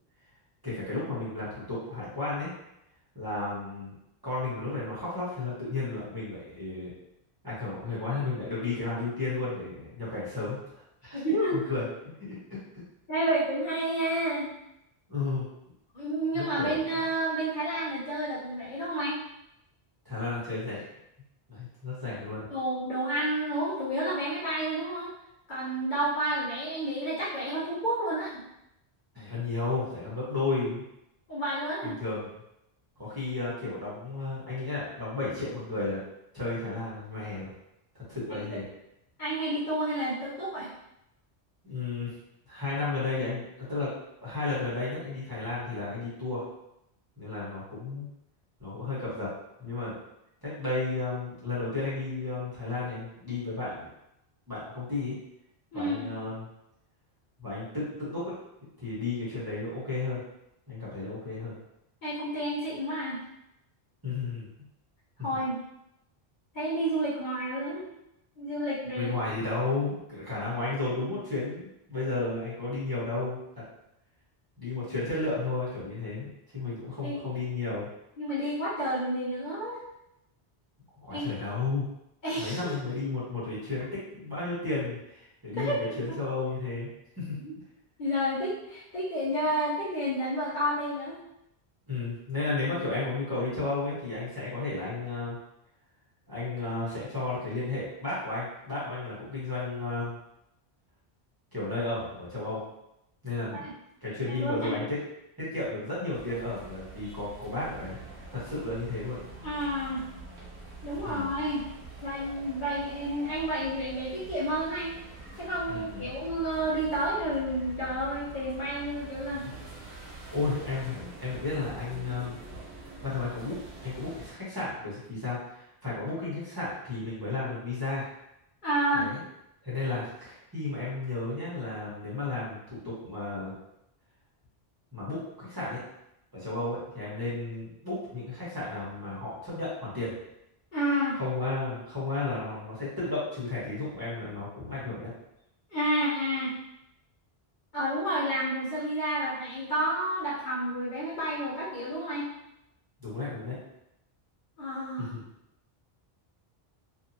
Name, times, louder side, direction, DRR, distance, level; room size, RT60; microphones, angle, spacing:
voice 1, 0.6-2.5 3.1-3.9 4.2-6.9 7.4-11.8 12.2-12.6 15.1-15.4 16.3-16.8 20.0-20.9 21.5-22.4 29.1-30.8 31.8-32.2 33.0-36.0 36.3-37.5 38.1-38.6 41.6-42.1 42.5-43.9 44.2-46.4 47.2-48.1 48.6-49.3 49.6-49.9 50.4-53.9 54.5-55.2 55.7-56.4 57.4-58.3 58.8-60.2 60.7-61.5 64.0-64.5 68.9-73.4 74.6-77.9 81.0-81.8 82.4-86.9 87.2-87.3 91.9-95.4 96.3-100.2 101.5-102.6 103.2-103.7 104.0-105.0 105.4-108.0 108.3-109.2 111.0-111.3 115.7-116.1 120.3-122.4 123.0-128.1 128.9-129.2 129.6-133.6 134.9-135.8 136.3-140.1 141.1-145.1 153.0-153.6 155.0-155.2, left 3 dB, 20° right, -10 dB, 1.1 m, -33 dB
voice 2, 11.1-11.5 13.1-14.5 15.9-19.2 22.5-25.1 25.5-28.4 31.3-31.9 38.3-38.4 39.2-40.7 55.7-56.1 62.0-63.2 65.2-65.6 66.5-67.9 68.4-69.1 77.0-77.3 78.2-79.8 81.1-81.3 82.2-82.8 85.6-86.2 87.4-87.5 88.0-91.2 103.5-103.7 104.3-104.8 109.4-110.1 110.8-111.7 112.0-115.0 115.4-119.4 128.6-129.1 140.7-141.2 145.7-146.6 147.7-152.3 154.6-155.1, right 1 dB, 50° left, -8 dB, 0.8 m, -30 dB
sound 1, 106.1-124.3, right 2 dB, 85° right, 1.1 m, -45 dB
2.7 x 2.6 x 2.6 m, 0.84 s
omnidirectional pair, 1.1 m